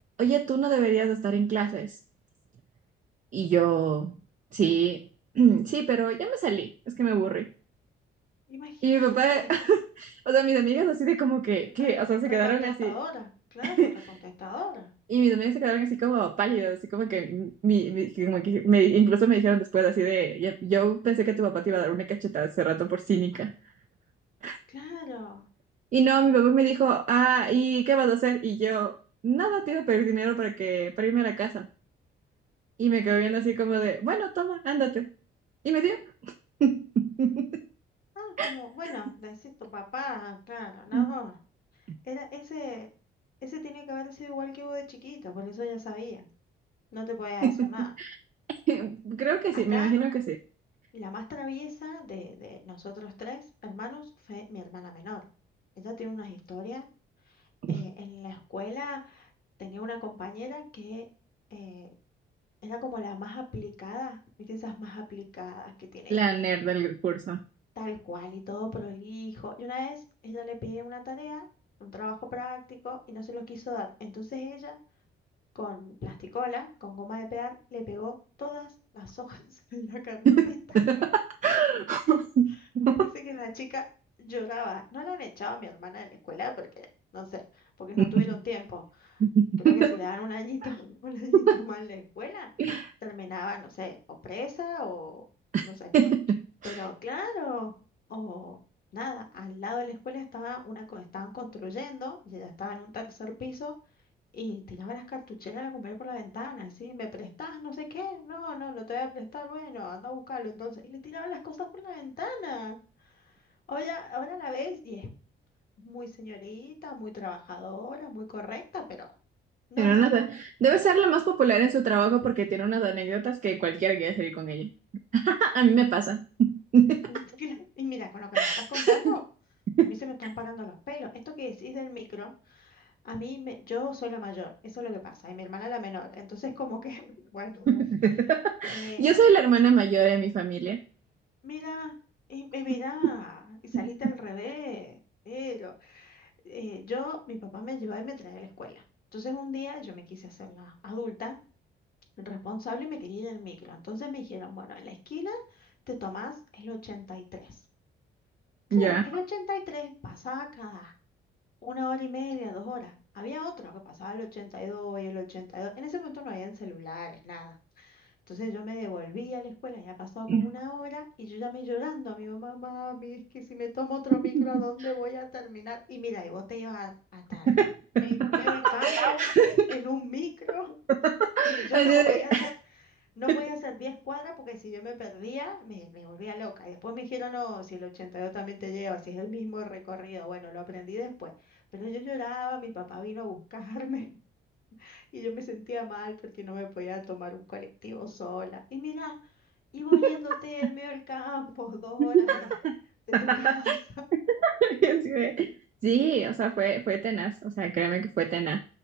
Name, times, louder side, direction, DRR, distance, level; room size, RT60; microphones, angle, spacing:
voice 1, 0.2-2.0 3.3-4.1 4.5-5.1 5.4-7.5 8.8-12.9 13.6-14.0 15.1-23.5 24.4-24.6 25.9-29.0 29.2-31.7 32.8-35.1 35.6-36.0 36.6-37.6 38.4-38.5 40.9-41.1 47.4-48.2 48.7-50.4 57.6-57.9 66.1-67.4 80.3-83.1 88.0-88.3 89.2-90.0 91.5-91.6 92.6-92.9 95.5-95.7 95.9-96.8 119.8-124.7 125.1-127.1 128.3-129.2 129.7-129.9 137.7-140.8 143.0-143.2 143.7-143.9 158.7-159.0 170.3-170.5 174.3-174.6 177.5-179.7 181.0-182.5 183.3-183.4 200.0-200.2 202.1-202.8 203.1-203.8 204.3-205.5 205.8-208.6, right 8 dB, 40° right, 6 dB, 0.4 m, -24 dB
voice 2, 8.5-9.5 11.6-12.0 12.2-14.9 24.7-25.4 38.2-41.4 42.0-42.9 43.4-46.3 46.9-47.9 49.5-49.9 50.9-55.2 55.8-56.9 57.7-59.3 59.6-61.0 61.5-61.9 62.6-66.1 67.8-71.5 71.8-74.8 75.5-80.6 83.0-83.8 84.2-86.9 87.1-89.2 89.6-93.9 94.2-95.2 95.6-95.9 96.6-97.7 98.1-98.6 98.9-103.7 104.3-112.8 113.0-113.3 113.7-115.1 115.8-119.1 119.7-120.0 127.1-129.2 129.8-137.7 138.7-139.1 139.6-139.7 141.4-141.9 142.3-144.9 145.2-148.8 149.1-151.4 152.2-157.6 158.8-160.9 161.6-177.6 178.0-179.2 179.7-180.7 181.4-182.5 182.9-194.2 194.8-199.2 199.7-202.5 203.3-203.8, left 3 dB, 50° left, 4 dB, 1.1 m, -37 dB
5.6 x 2.7 x 3.3 m, 0.37 s
cardioid pair, 90°, 20 cm